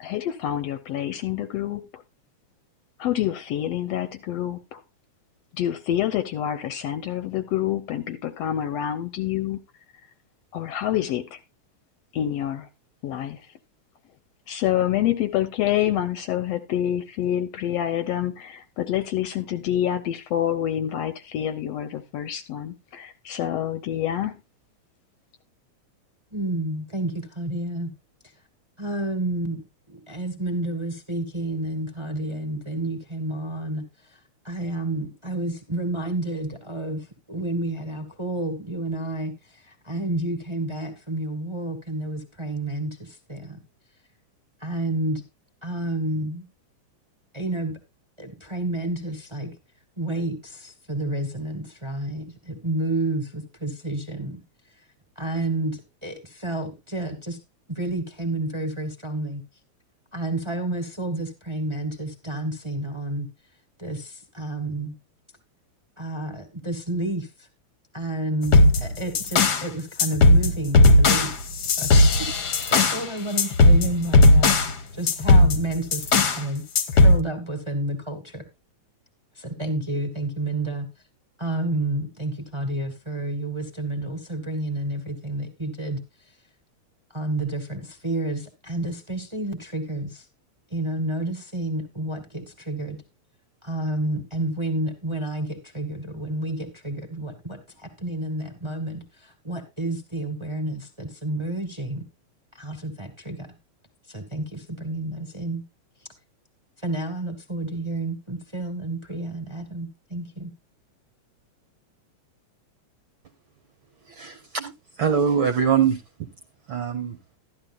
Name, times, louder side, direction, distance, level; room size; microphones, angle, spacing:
voice 1, 0.0-2.0 3.0-4.8 5.5-9.6 10.5-11.4 12.1-12.7 13.0-13.5 14.5-24.4, left 11 dB, 70° left, 1.7 m, -27 dB
voice 2, 26.3-27.9 28.2-28.3 28.8-29.6 29.9-43.6 44.6-45.2 45.6-46.4 47.3-47.7 48.2-49.5 50.0-54.4 55.1-57.4 57.7-59.4 60.1-63.3 63.8-64.9 66.0-67.5 67.9-71.3 71.6-71.9 72.4-76.6 76.9-78.5 79.3-80.9 81.4-86.0 86.3-86.4 87.1-90.3 90.7-93.0 93.6-102.1 102.5-103.5 104.1-105.6 106.8-110.5, right 1 dB, 15° right, 1.0 m, -30 dB
sound 1, 68.4-69.7 70.0-73.0 73.4-74.7 75.1-76.4 76.7-77.2, left 2 dB, 50° left, 1.3 m, -17 dB
voice 3, 114.1-114.7 115.0-116.0 116.7-117.2, right 7 dB, 60° right, 1.4 m, -23 dB
13.0 x 12.0 x 2.3 m
omnidirectional pair, 3.4 m